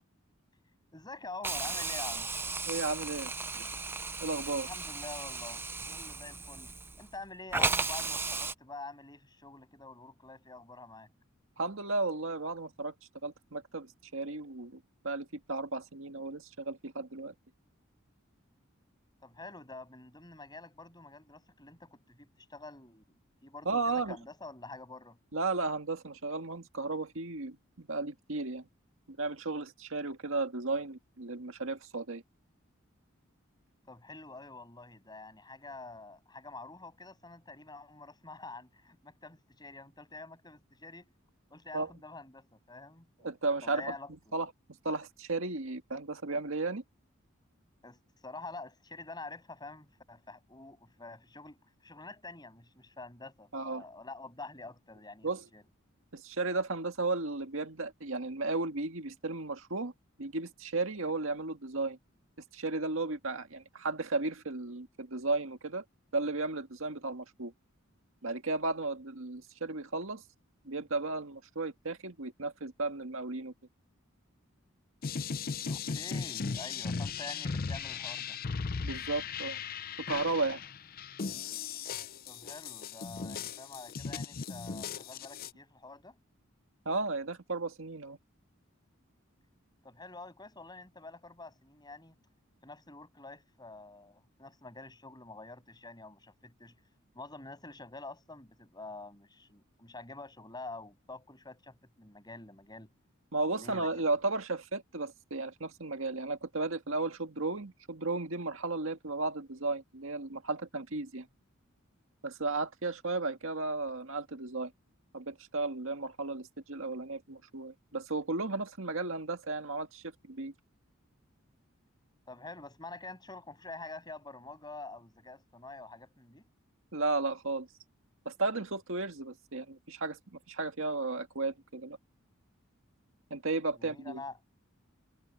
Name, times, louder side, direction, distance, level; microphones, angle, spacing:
voice 1, 0.9-2.3 4.7-11.1 19.2-23.2 23.4-25.2 33.9-41.0 41.5-43.3 43.6-44.1 47.8-55.6 75.7-78.4 82.2-86.2 89.8-92.2 92.6-96.7 97.1-102.9 103.5-104.1 122.3-126.5 133.8-134.4, left 3 dB, 20° left, 7.7 m, -47 dB
Hiss, 1.4-7.2 7.5-8.5, right 3 dB, 10° right, 0.5 m, -35 dB
voice 2, 2.7-3.7 4.2-4.7 11.6-12.9 13.2-17.3 23.7-24.2 25.3-28.7 29.1-32.2 41.7-41.9 43.2-43.9 44.3-44.5 44.8-46.8 53.5-53.9 55.2-55.4 56.1-59.9 60.2-62.0 62.5-65.8 66.1-67.5 68.2-70.2 70.7-73.5 78.8-79.6 80.1-80.6 86.9-88.2 103.3-111.3 112.2-114.7 115.1-120.5 126.9-127.7 128.3-130.2 130.5-132.0 133.3-134.2, right 3 dB, 75° right, 1.9 m, -34 dB
sound 1, 75.0-85.5, left 5 dB, 45° left, 0.6 m, -37 dB
head